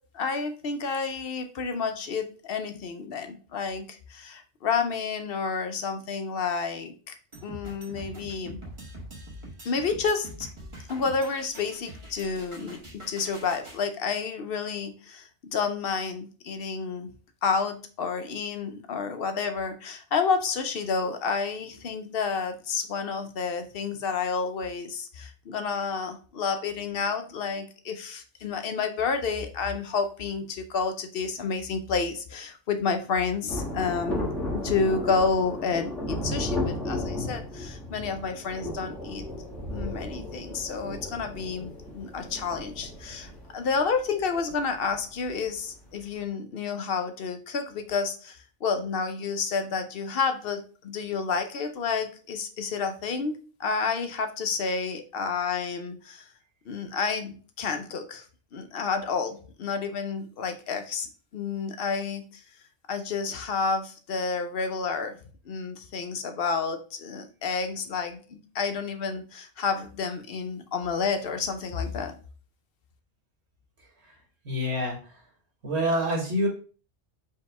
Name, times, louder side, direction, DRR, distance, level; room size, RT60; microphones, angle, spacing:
voice 1, 0.1-7.2 7.4-8.6 9.7-10.5 10.9-17.1 17.4-39.3 39.7-56.2 56.7-58.2 58.5-61.1 61.3-62.4 62.9-65.2 65.5-72.1, left 5 dB, 60° left, 7 dB, 0.7 m, -30 dB
sound 1, 7.3-13.8, right 1 dB, 25° right, 1.1 m, -44 dB
Thunder, 33.5-45.5 45.7-45.8, left 1 dB, ahead, 1.0 m, -34 dB
voice 2, 74.5-75.1 75.6-76.5, equal, 65° right, -1 dB, 1.7 m, -27 dB
4.6 x 2.9 x 3.3 m, 0.39 s
omnidirectional pair, 1.2 m